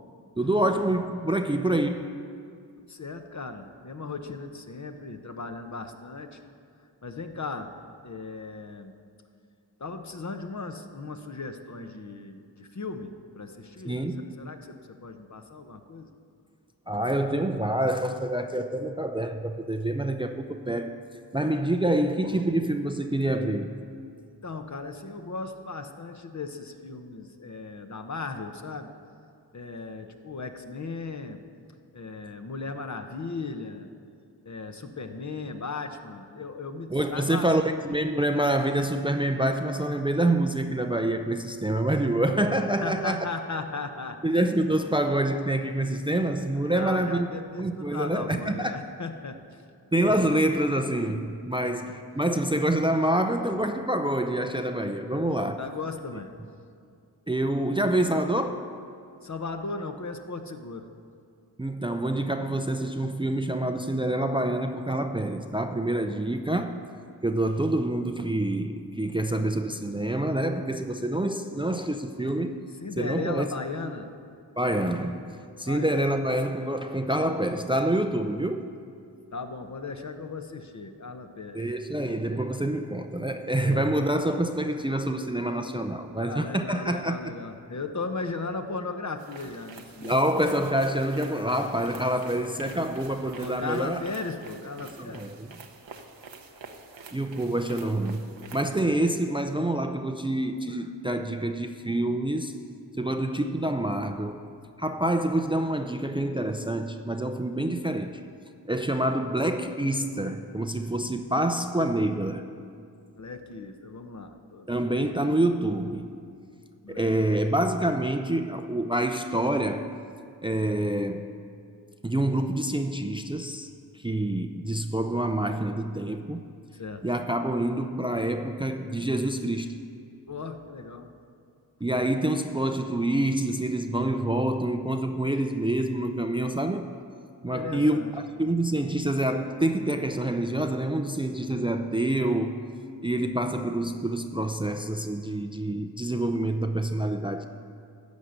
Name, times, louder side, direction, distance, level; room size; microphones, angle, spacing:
voice 1, 0.4-2.2 13.8-14.3 16.9-20.9 21.3-23.7 36.9-43.2 44.2-47.3 47.6-48.7 49.9-55.6 57.3-58.8 61.6-66.8 67.2-72.5 73.0-73.5 73.8-73.9 74.6-78.8 81.5-87.1 90.0-94.0 95.0-95.5 97.1-98.3 98.5-102.5 103.0-104.4 104.8-108.2 108.7-112.5 114.7-116.1 116.9-120.0 120.4-121.4 122.0-123.7 123.9-126.4 127.0-129.8 131.8-137.0 137.4-142.6 143.0-147.5, right 1 dB, 10° right, 0.6 m, -27 dB
voice 2, 2.9-6.5 7.0-7.8 8.0-8.9 9.8-16.1 24.2-28.9 29.5-31.4 31.9-33.9 34.4-37.9 42.8-44.2 46.7-49.6 51.6-52.0 55.6-56.3 59.2-60.9 72.8-74.1 75.7-75.9 79.3-81.6 83.6-84.0 86.0-90.1 90.5-90.6 92.9-93.1 93.4-95.2 113.2-114.7 116.8-117.6 126.7-127.1 130.3-131.1 137.5-138.1, left 4 dB, 40° left, 1.0 m, -37 dB
sound 1, 89.2-98.7, right 4 dB, 85° right, 1.0 m, -47 dB
13.5 x 5.1 x 8.1 m
cardioid pair, 40°, 43 cm